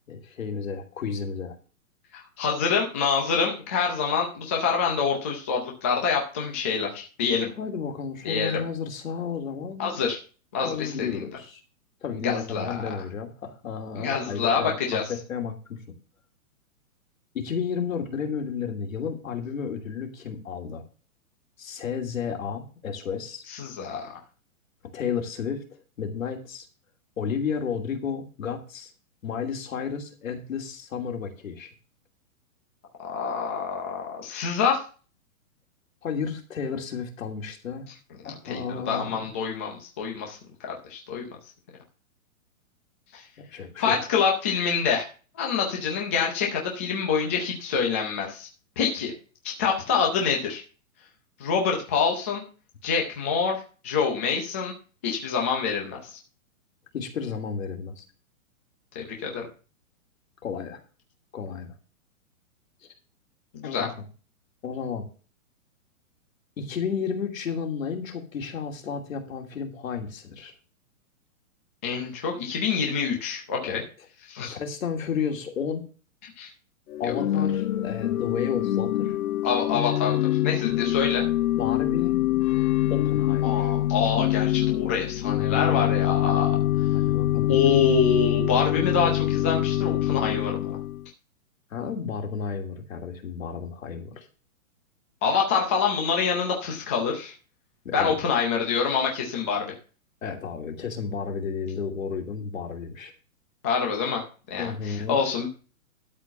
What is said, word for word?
şeyimize, quizimize. Hazırım, nazırım. Her zaman bu sefer ben de orta üst zorluklarda yaptığım bir şeyler diyelim. Hadi bakalım. Diyelim. Hazırsa o zaman. Hazır. Hazır istediğinde. Tabii Gazla. Gazla bakacağız. iki bin yirmi dört Grammy ödüllerinde yılın albümü ödülünü kim aldı? S Z A, S O S, S Z A, Taylor Swift, Midnights, Olivia Rodrigo, Guts, Miley Cyrus, Endless Summer Vacation. Aa, S Z A? Hayır, Taylor Swift almıştı. Taylor da aman doymamız, doymasın kardeş, doymasın ya. Şey Fight Club filminde anlatıcının gerçek adı film boyunca hiç söylenmez. Peki, kitapta adı nedir? Robert Paulson, Jack Moore, Joe Mason, hiçbir zaman verilmez. Hiçbir zaman verilmez. Tebrik ederim. Kolay ya. Kolay ya. Güzel. O zaman iki bin yirmi üç yılında en çok gişe hasılatı yapan film hangisidir? En çok iki bin yirmi üç. Okey. Fast and Furious on, Avatar, uh, The Way of Water. Av Avatar'dır. Neyse de söyle. Barbie, Oppenheimer. Aa, aa gerçi doğru efsaneler var ya. Oo, Barbie mi daha çok izlenmiştir, Oppenheimer mı? Ha, Barbenheimer kardeşim, Barbenheimer. Avatar falan bunların yanında fıs kalır. Ben evet. Oppenheimer diyorum ama kesin Barbie. Evet abi, kesin Barbie dediğinde doğruydun, Barbie'ymiş. Barbie değil mi? Yani, olsun.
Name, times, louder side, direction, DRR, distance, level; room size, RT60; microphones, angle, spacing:
voice 1, 0.1-1.6 7.6-10.0 10.6-11.6 12.0-15.0 15.3-15.8 17.3-20.8 21.6-23.4 24.9-25.6 26.0-26.7 27.2-28.9 29.2-31.7 36.0-37.9 38.2-39.3 43.4-43.9 56.9-58.1 60.4-60.8 61.3-61.7 63.6-64.0 64.6-65.1 66.6-70.5 73.6-73.8 74.5-75.9 77.0-79.2 81.6-82.2 82.9-83.7 86.9-87.5 91.7-94.3 97.8-98.2 100.2-103.1 104.6-105.2, left 6 dB, 65° left, 4 dB, 2.8 m, -32 dB
voice 2, 2.4-7.5 8.2-8.6 9.8-10.2 10.5-11.2 12.2-13.0 14.0-15.0 23.6-24.1 33.0-34.8 38.2-40.4 40.6-41.2 43.1-43.2 43.8-45.1 45.3-48.5 48.8-49.1 49.4-50.6 51.4-52.4 52.8-54.7 55.0-56.2 58.9-59.5 63.5-63.9 71.8-73.8 74.3-74.6 76.2-76.5 79.4-81.2 83.4-86.6 87.5-90.8 95.2-97.3 97.9-99.6 103.6-104.2 104.5-105.5, left 6 dB, 10° left, 0 dB, 0.6 m, -26 dB
Organ / Church bell, 76.9-91.1, left 14 dB, 85° left, 0.6 m, -25 dB
12.5 x 4.4 x 7.3 m, 0.35 s
hypercardioid pair, 175°, 42 cm